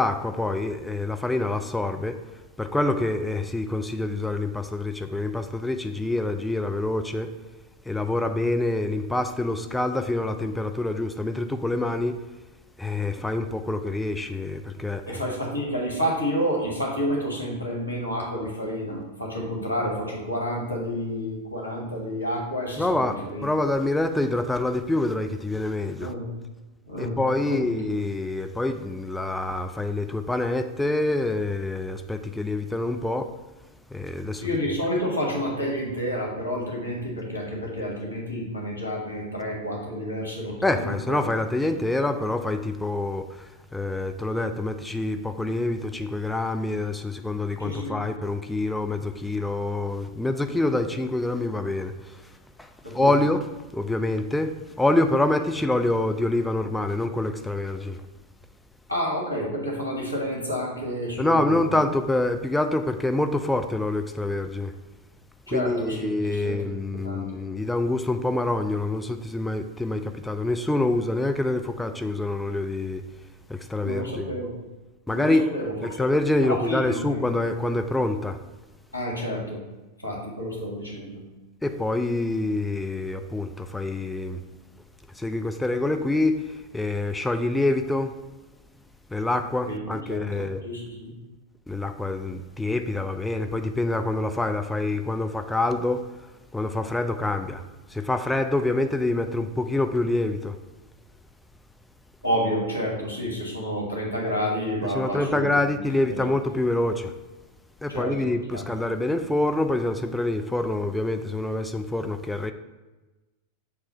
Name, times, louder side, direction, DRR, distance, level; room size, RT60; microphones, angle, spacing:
voice 1, 0.0-2.2 2.6-7.3 7.9-12.2 12.8-15.2 22.8-23.2 23.4-26.1 27.0-33.3 33.9-34.5 40.6-43.3 43.7-51.9 52.9-53.4 53.7-58.0 61.2-64.7 65.5-73.0 73.5-74.3 75.1-75.5 75.8-78.4 81.6-84.4 85.2-86.4 86.7-88.1 89.1-90.6 91.7-96.1 96.5-97.6 97.9-100.5 104.9-107.1 107.8-112.5, left 2 dB, 5° left, 6 dB, 0.3 m, -26 dB
voice 2, 15.0-23.4 26.0-26.3 26.9-27.8 34.4-41.2 41.7-41.8 47.6-48.0 52.8-53.1 58.9-61.8 65.5-66.6 66.9-67.4 73.8-74.5 75.1-75.7 76.4-77.5 78.9-79.6 80.0-81.2 89.6-91.1 102.2-105.6 106.0-106.2 107.9-108.7, equal, 85° right, -1 dB, 1.4 m, -30 dB
7.2 x 2.4 x 5.5 m, 1.1 s
figure-of-eight pair, 90°, 0 cm